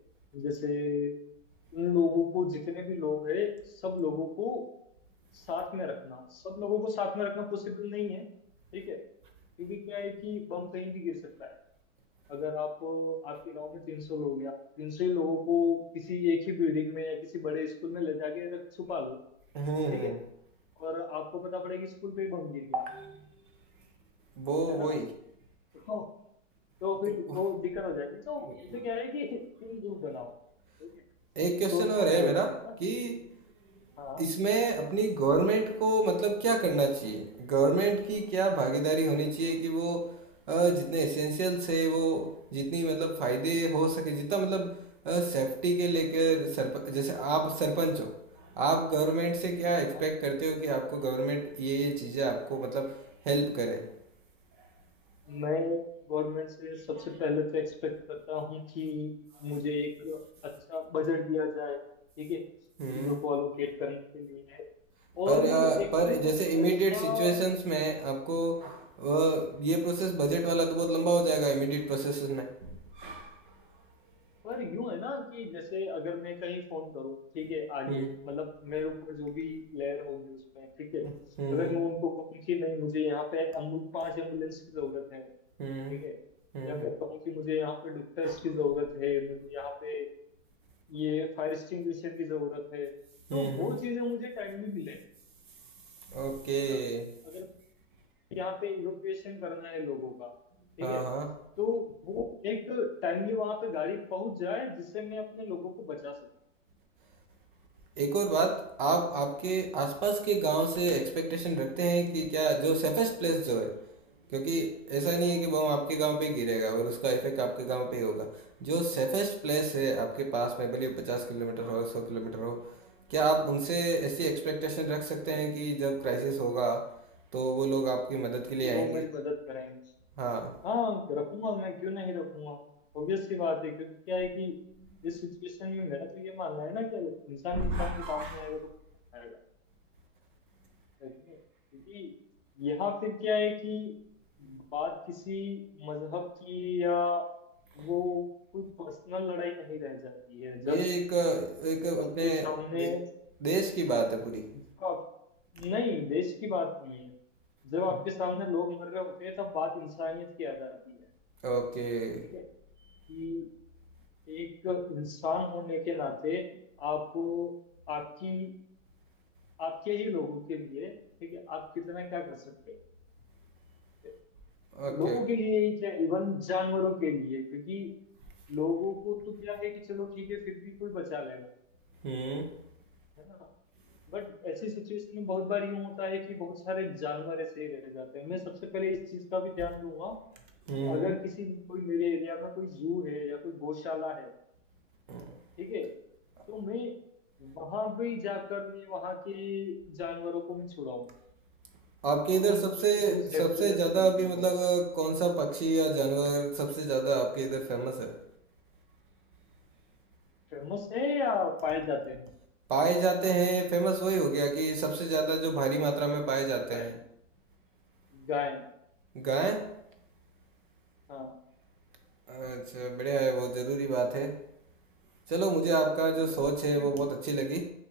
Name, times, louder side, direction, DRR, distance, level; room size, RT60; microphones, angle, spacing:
voice 1, 0.3-1.2 1.7-3.5 3.8-4.6 5.3-8.2 8.7-9.0 9.6-11.5 12.3-19.2 19.9-20.1 20.8-22.8 24.7-25.0 25.7-26.1 26.8-30.3 30.8-31.0 31.7-32.8 34.0-34.3 49.7-50.0 55.3-59.1 59.4-61.8 62.2-62.4 62.9-64.7 65.2-67.3 74.4-81.1 81.5-85.3 85.9-86.2 86.7-90.1 90.9-92.9 93.3-95.0 96.6-96.8 97.2-97.4 98.4-100.3 100.8-101.0 101.6-106.1 115.8-116.0 128.6-129.8 130.6-132.6 132.9-134.6 135.0-138.7 139.1-139.4 141.0-141.4 141.7-142.1 142.6-143.9 144.4-147.2 147.8-148.3 148.5-150.9 152.0-153.0 154.8-155.0 155.5-157.1 157.6-161.0 162.3-162.4 163.1-163.5 164.3-166.5 166.8-167.5 167.9-168.5 169.6-170.9 171.2-172.8 174.0-174.1 174.9-177.9 178.5-181.5 183.2-183.4 184.1-188.4 188.7-190.2 190.7-194.3 195.6-195.9 196.5-196.9 197.4-201.1 202.3-204.5 210.5-212.3 216.7-216.9 218.1-218.7 221.1-221.4 226.8-227.0, left 5 dB, 45° left, 4 dB, 0.6 m, -34 dB
voice 2, 19.5-20.2 22.7-23.2 24.4-25.1 28.5-28.8 31.4-32.5 32.8-33.3 34.2-40.1 40.5-44.8 45.0-53.0 53.2-53.9 62.8-63.2 65.3-73.3 77.9-78.1 81.4-81.7 85.6-86.0 86.5-86.9 93.3-93.7 96.1-97.1 100.8-101.3 108.0-113.8 114.3-118.3 118.6-122.7 123.1-126.9 127.3-129.0 130.2-130.5 137.6-138.3 150.6-152.4 152.8-152.9 153.4-154.5 161.4-162.3 174.8-175.2 182.0-182.5 190.7-191.1 195.1-195.3 202.0-208.2 212.7-217.0 219.1-219.7 222.3-224.4 225.3-227.7, right 3 dB, 40° right, 6 dB, 0.6 m, -29 dB
5.6 x 2.7 x 2.7 m, 0.76 s
hypercardioid pair, 150°, 39 cm